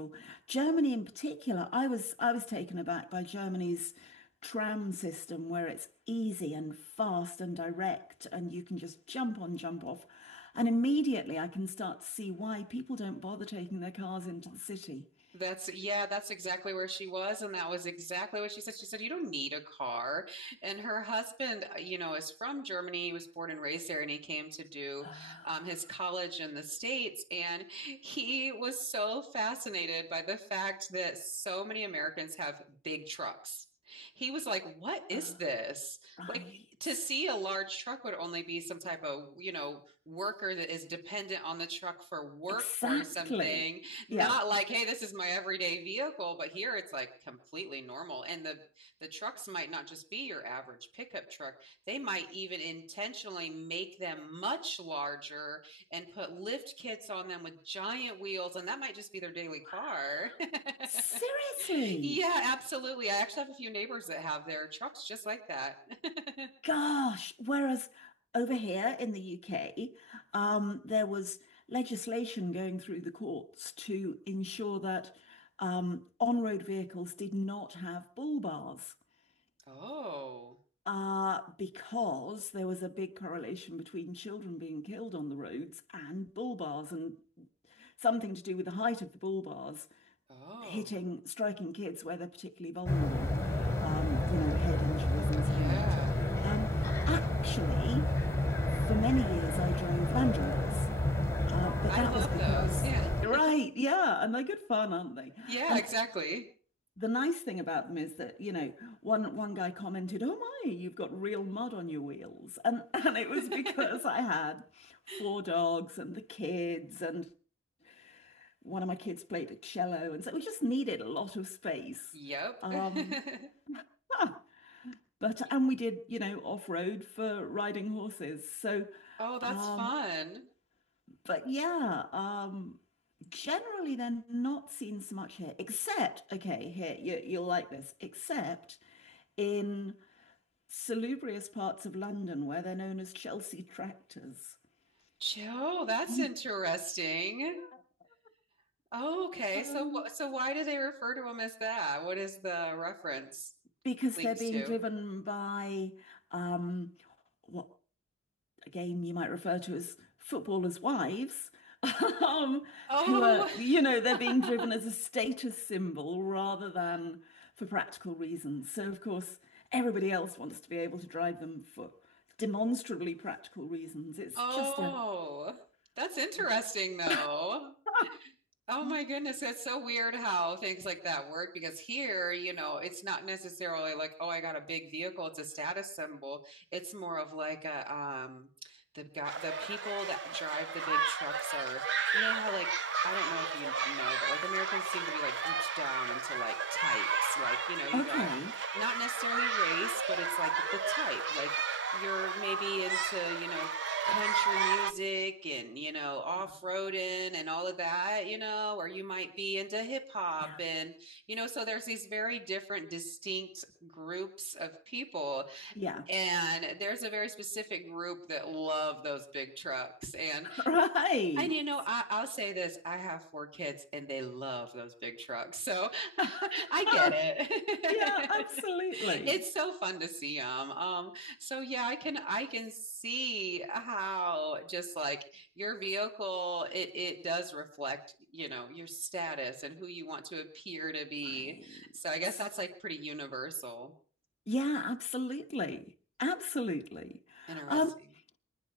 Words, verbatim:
Germany in particular, I was I was taken aback by Germany's tram system, where it's easy and fast and direct, and you can just jump on, jump off. And immediately I can start to see why people don't bother taking their cars into the city. That's, yeah, that's exactly where she was. And that was exactly what she said. She said, you don't need a car. And her husband, you know, is from Germany. He was born and raised there, and he came to do um, his college in the States. And he was so fascinated by the fact that so many Americans have big trucks. He was like, what is this? Like, to see a large truck would only be some type of, you know, worker that is dependent on the truck for work exactly. or something. Yeah. Not like, hey, this is my everyday vehicle. But here it's like completely normal. And the, the trucks might not just be your average pickup truck. They might even intentionally make them much larger and put lift kits on them with giant wheels. And that might just be their daily car. Seriously? Yeah, absolutely. I actually have a few neighbors that have their trucks just like that. Gosh, whereas over here in the U K, um, there was legislation going through the courts to ensure that um, on-road vehicles did not have bull bars. Oh. Uh, because there was a big correlation between children being killed on the roads and bull bars, and something to do with the height of the bull bars oh. hitting, striking kids where they're particularly vulnerable. Um, you know, head injuries and so on. Yeah. Um, actually, for many years I drove Land Rovers. Uh, but that I was love because, those. Yeah. Right, yeah, and they're good fun, aren't they? Yeah, and exactly. The nice thing about them is that, you know, one one guy commented, oh my, you've got real mud on your wheels. And, and it was because I had four dogs and the kids, and one of my kids played a cello, and so we just needed a lot of space. Yep. Um, but and we did, you know, off-road for riding horses. So oh, that's um, fun. But yeah, um, generally they're not seen so much here, except okay, here you, you'll like this, except in salubrious parts of London where they're known as Chelsea tractors. Joe, that's interesting. Oh, okay. So, so why do they refer to them as that? What is the reference? Because they're being to? driven by um, what, again, you might refer to as footballers' wives. um, oh. who are, you know, they're being driven as a status symbol rather than for practical reasons. So, of course, everybody else wants to be able to drive them for demonstrably practical reasons. It's oh, just a... that's interesting, though. Oh my goodness, it's so weird how things like that work, because here, you know, it's not necessarily like, oh, I got a big vehicle, it's a status symbol. It's more of like a um the the people that drive the big trucks are, you know how, like, I don't know if you know, but like Americans seem to be like grouped down into like types, like, you know, you okay. got, not necessarily race, but it's like the type, like you're maybe into, you know, country music and, you know, off-roading and all of that, you know, or you might be into hip hop yeah. and, you know, so there's these very different distinct groups of people. Yeah. And there's a very specific group that love those big trucks. And, right. and you know, I, I'll say this, I have four kids and they love those big trucks. So I get it. Yeah, absolutely. It's so fun to see them. Um, so yeah, I can, I can see how just like your vehicle, it, it does reflect, you know, your status and who you want to appear to be. So I guess that's like pretty universal. Yeah, absolutely. Absolutely. Interesting. Um,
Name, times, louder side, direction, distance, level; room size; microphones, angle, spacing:
voice 1, 0.0-15.0 25.0-25.7 35.1-35.3 36.2-36.5 42.6-43.6 44.1-44.3 59.6-60.3 61.2-62.2 66.6-78.9 80.9-87.5 87.8-89.8 90.6-95.8 96.4-98.1 98.7-100.9 101.4-102.7 103.2-105.8 107.0-117.3 117.9-122.1 122.6-123.1 123.7-123.8 124.1-129.2 129.5-129.9 131.2-132.7 133.3-138.6 138.9-140.0 140.7-144.3 146.1-146.3 149.5-150.0 153.8-156.9 157.5-157.7 158.7-159.9 160.2-171.9 172.4-174.9 177.1-177.3 177.9-178.1 178.8-179.0 197.9-198.5 210.4-210.6 215.8-216.1 220.4-221.5 226.2-226.5 226.9-227.1 227.9-229.3 241.2-241.6 244.5-245.8 246.2-247.9, left 2 dB, 35° left, 1.0 m, -34 dB
voice 2, 15.3-32.5 32.8-39.8 40.1-60.3 60.8-61.2 61.6-66.0 66.4-66.5 79.7-80.6 90.3-90.9 95.5-96.2 101.9-103.1 105.5-106.5 113.6-113.7 115.1-115.3 122.1-123.5 129.2-130.5 145.2-147.6 148.9-153.5 154.2-154.7 162.9-163.6 164.4-164.7 166.8-166.9 174.3-175.6 176.0-177.7 178.0-178.1 178.7-192.7 193.0-198.3 198.7-215.7 216.1-221.0 221.4-228.4 228.9-238.0 238.3-243.9 247.5-247.8, right 2 dB, 30° right, 2.3 m, -36 dB
sound 1, 92.9-103.3, left 1 dB, 15° left, 3.0 m, -30 dB
sound 2, 189.2-204.9, right 6 dB, 65° right, 0.7 m, -33 dB
27.0 x 10.0 x 5.0 m
head